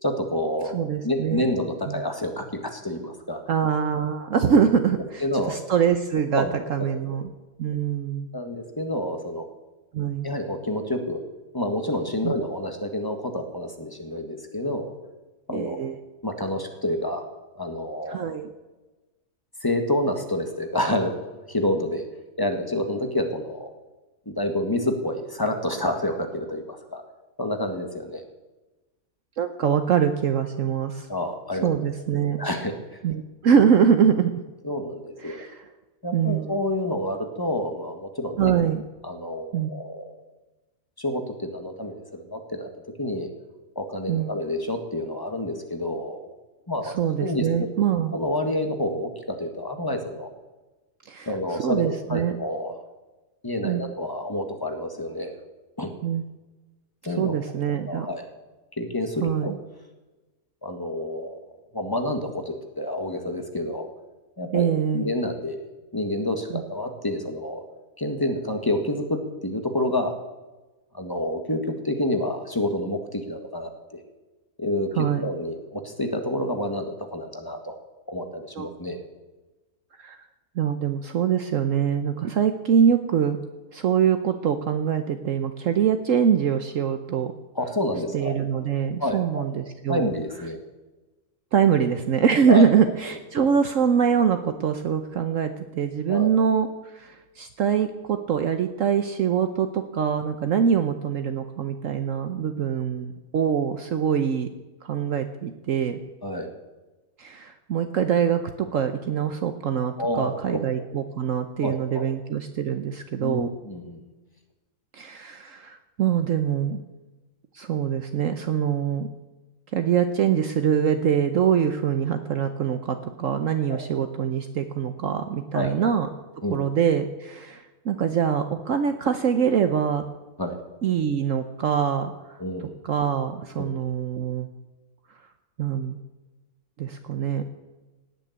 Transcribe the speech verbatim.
ちょっとこう、そうですね、ね。粘度の高い汗をかきがちと言いますか。ああ。けちょっとスどトレスがそうですね。高めの。うーん。なんですけど、その、はい。やはりこう気持ちよく、まあ、もちろんしんどいのは同じだけのことはこなすんでしんどいですけど、あえの、え。ま、楽しくというか、あの、はい。正当なストレスというか、疲労度でやはり仕事の時はこの、だいぶ水っぽいさらっとした汗をかけると言いますか、そんな感じですよね。なんか分かる気がします。ああ、ありがとそうですね。はい。うん。そうなんですよ。やっぱりうん。そういうのがあると、まあ、もちろんね、はい。あの、うん。仕事って何のためにするのってなった時に、お金のためうん。でしょっていうのはあるんですけど、まあ、そうですね、真実、そのまあ割合の方が大きいかというと、案外その、その、そうでそれ自体すね。も言えないなとうん。は思うとこありますよね。うん。というそうのも、ですね。やはい、経験すると、はい。あの、ま、学んだことって言ったら大げさですけど、やっぱえり人間え。なんで、人間同士が関わって、その、健全な関係を築くっていうところが、あの、究極的には仕事の目的なのかなっていう結はい。論に落ち着いたところが学んだとこなんかなと思ったりしますね。いや、でもそうですよね。なんか最近よくそういうことを考えてて、今キャリアチェンジをしようとあ、そうなんですか。しているので、はいはい。そうなんですタイムリーよ。ですね。タイムリーですね。はい。ちょうどそんなようなことをすごく考えてて、自はい。分のしたいこと、やりたい仕事とか、なんか何を求めるのかみたいな部分をすごい考えていて、はい。もう一回大学とか行き直そうかなああ、とか、海外行こうかなっていうのではいはい。勉強してるんですけうん、ど、うんうん。まあ、でも、そうですね、その、キャリアチェンジする上でどういう風に働くのかとか、何を仕事にしていくのかみたはい。いなとこうん。ろで、なんかじゃあお金稼げればはい。いいのかとうん。か、そうん。の、なんですかね。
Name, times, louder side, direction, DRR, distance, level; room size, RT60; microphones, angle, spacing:
voice 1, 0.0-0.8 1.0-3.4 5.2-5.6 6.3-7.0 8.3-9.4 10.2-11.2 11.5-14.9 15.5-15.8 16.2-17.2 17.5-18.3 19.6-21.2 21.5-22.0 22.4-23.7 24.2-27.0 27.4-28.2 31.1-31.7 32.4-32.7 34.6-35.4 36.0-38.5 39.0-40.1 41.0-42.7 43.0-43.3 43.7-46.2 46.7-47.7 48.1-50.3 51.2-52.8 53.4-55.4 55.8-55.9 57.0-57.4 57.9-58.2 58.8-59.5 60.6-61.4 61.7-63.9 64.4-64.7 64.9-65.6 65.9-67.6 68.0-70.1 70.9-73.7 74.6-77.8 78.1-79.0 87.5-88.3 89.0-89.5 89.9-90.6 92.5-92.7 96.1-96.3 106.2-106.5 110.0-110.8 111.6-112.1 113.2-114.0 123.7-123.9 125.5-125.7 126.4-126.6 130.4-130.6 132.4-132.7 133.6-133.7, left 1 dB, 15° left, 5 dB, 1.7 m, -28 dB
voice 2, 0.7-1.4 1.9-2.0 3.5-5.2 5.5-6.4 6.7-7.3 7.6-8.3 9.9-10.3 12.2-12.3 15.5-15.9 18.1-18.5 29.4-31.1 31.6-32.4 33.0-34.3 35.2-35.6 36.1-36.5 38.4-38.8 39.5-39.7 44.1-44.3 46.8-48.2 51.1-52.4 53.6-53.8 56.0-56.2 57.2-58.1 59.2-59.6 64.5-65.1 66.5-66.6 75.0-75.3 78.6-78.7 80.0-80.2 80.6-83.4 83.7-87.3 88.1-90.1 91.5-104.5 104.8-106.0 107.2-113.5 114.9-116.8 117.5-119.1 119.7-126.1 126.5-130.0 130.8-132.4 132.8-134.5 135.6-136.0 136.8-137.4, right 8 dB, 60° right, 8 dB, 1.1 m, -24 dB
17.5 x 6.7 x 9.3 m, 1.1 s
omnidirectional pair, 1.6 m